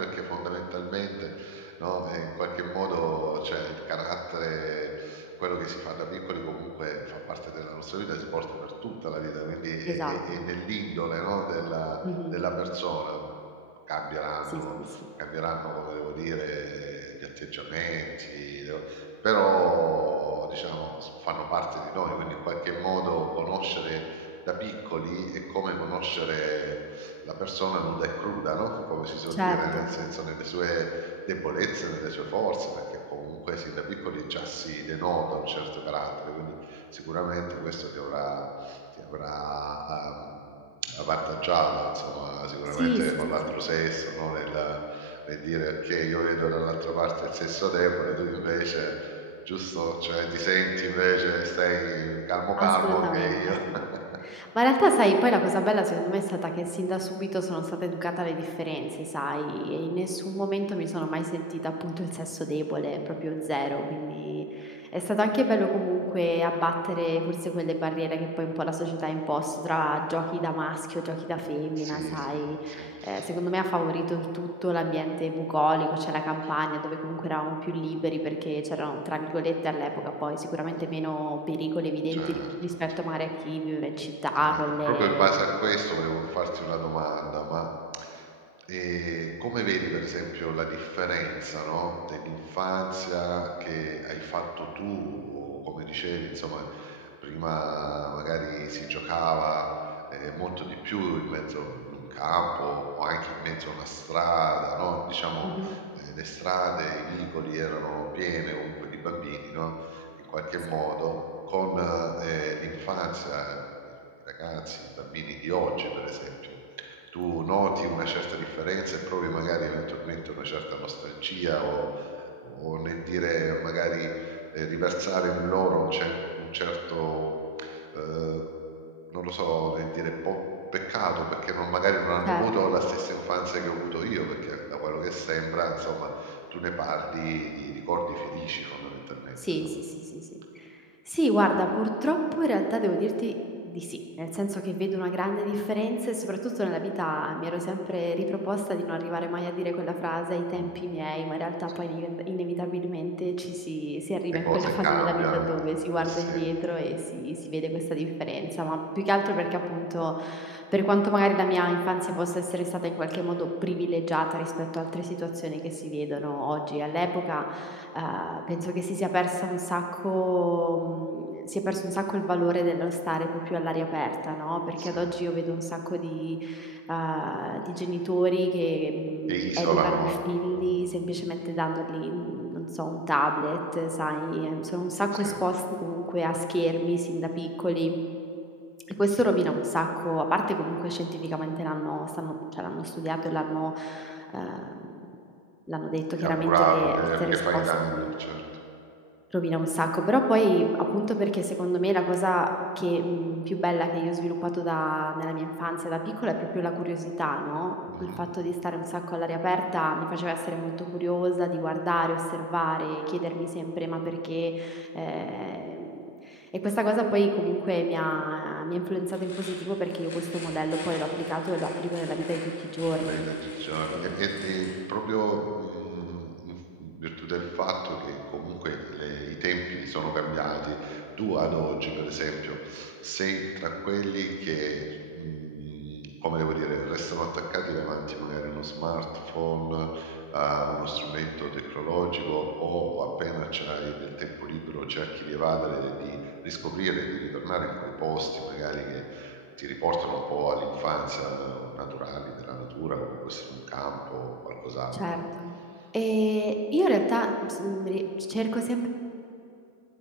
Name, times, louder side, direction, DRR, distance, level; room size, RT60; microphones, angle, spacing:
voice 1, 0.0-12.0 12.3-13.2 13.9-40.5 40.8-53.6 71.8-73.3 82.1-82.8 84.4-84.5 84.9-87.7 88.0-88.3 88.7-111.2 111.5-113.6 114.2-128.4 129.1-130.4 130.7-139.4 150.5-150.7 154.5-155.5 156.0-156.4 174.8-175.1 179.3-180.1 180.6-180.9 185.2-185.4 196.2-198.4 207.9-208.2 223.0-255.0, right 5 dB, 55° right, 5 dB, 0.6 m, -30 dB
voice 2, 9.9-10.2 12.0-12.4 14.5-14.8 29.4-29.9 42.8-43.0 52.6-53.8 54.2-85.4 105.4-105.7 132.3-132.4 139.4-140.2 140.5-143.3 143.6-187.9 189.0-194.8 195.7-196.9 197.2-197.6 197.9-198.1 199.3-202.5 202.8-223.3 223.9-224.2 254.9-255.5 255.9-258.9, right 1 dB, ahead, 2 dB, 0.6 m, -28 dB
sound 1, 219.0-224.8, left 3 dB, 65° left, 1.1 m, -43 dB
9.0 x 7.8 x 3.4 m, 2.6 s
figure-of-eight pair, 90°, 0 cm